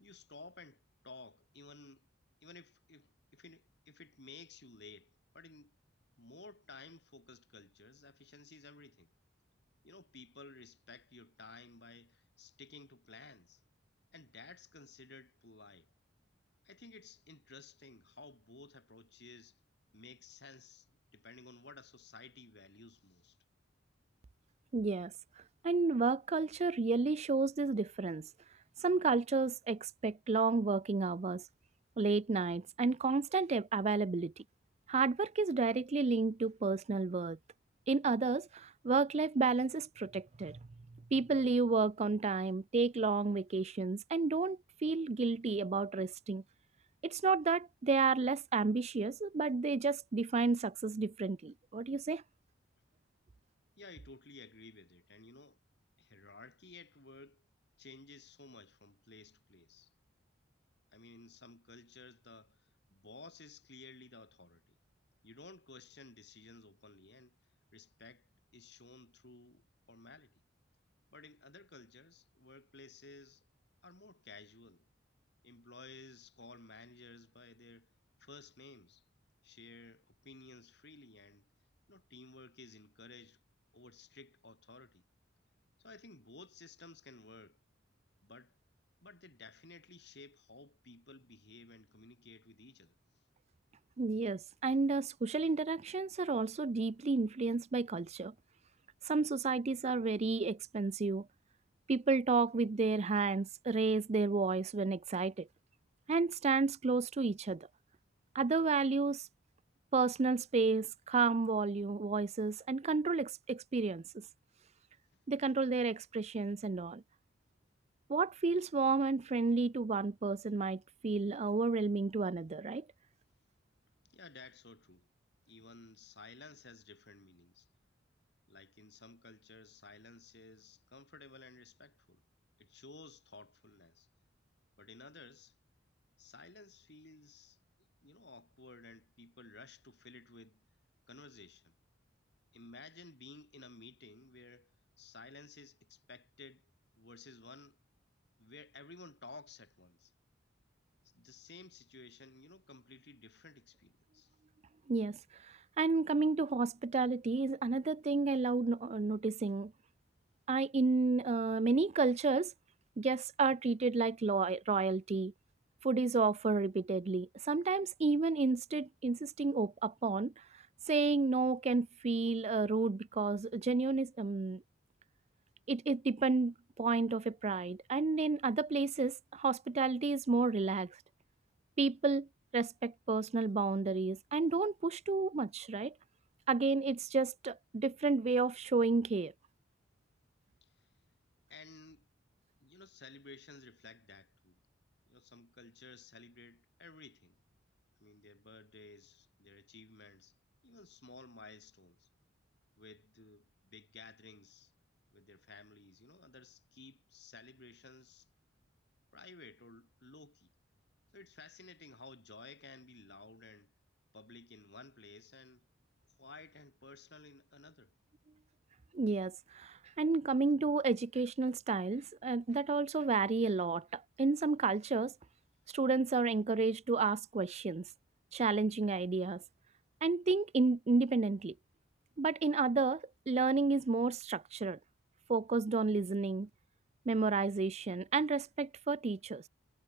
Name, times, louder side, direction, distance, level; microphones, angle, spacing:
voice 1, 0.0-2.1 2.4-5.8 6.2-9.1 9.8-13.6 14.1-15.9 16.6-19.6 19.9-23.4 53.8-55.6 56.0-57.5 57.8-59.9 60.9-62.6 62.9-64.7 65.2-67.4 67.7-70.4 71.1-73.4 73.8-74.9 75.4-77.9 78.2-79.0 79.4-81.5 81.9-83.4 83.7-85.0 85.8-87.6 88.2-88.6 89.0-93.0 115.1-115.2 124.1-125.1 125.5-127.7 128.5-132.2 132.6-134.1 134.8-135.5 136.2-137.6 138.0-140.6 141.1-141.7 142.5-146.7 147.0-147.8 148.4-150.1 151.1-154.3 190.6-190.9 191.5-192.1 192.6-194.6 195.1-197.4 198.0-200.3 200.6-202.1 202.8-204.7 205.1-208.3 209.1-210.5 211.1-213.7 214.1-215.7 216.2-217.9, left 3 dB, 65° left, 4.5 m, -55 dB
voice 2, 24.7-25.1 25.6-28.3 28.8-31.4 32.0-34.4 34.9-37.4 37.9-40.6 41.1-46.4 47.0-52.2 94.0-98.3 99.0-101.3 101.9-105.5 106.1-107.7 108.3-109.3 109.9-114.2 115.3-117.0 118.1-122.8 154.9-159.7 160.5-162.5 163.0-165.3 165.8-174.6 175.7-181.0 181.8-182.3 182.5-185.9 186.5-189.3 218.9-225.1 225.7-227.8 228.3-229.4 230.0-231.5 232.2-234.8 235.3-236.5 237.1-239.4, right 4 dB, 35° right, 0.4 m, -31 dB
head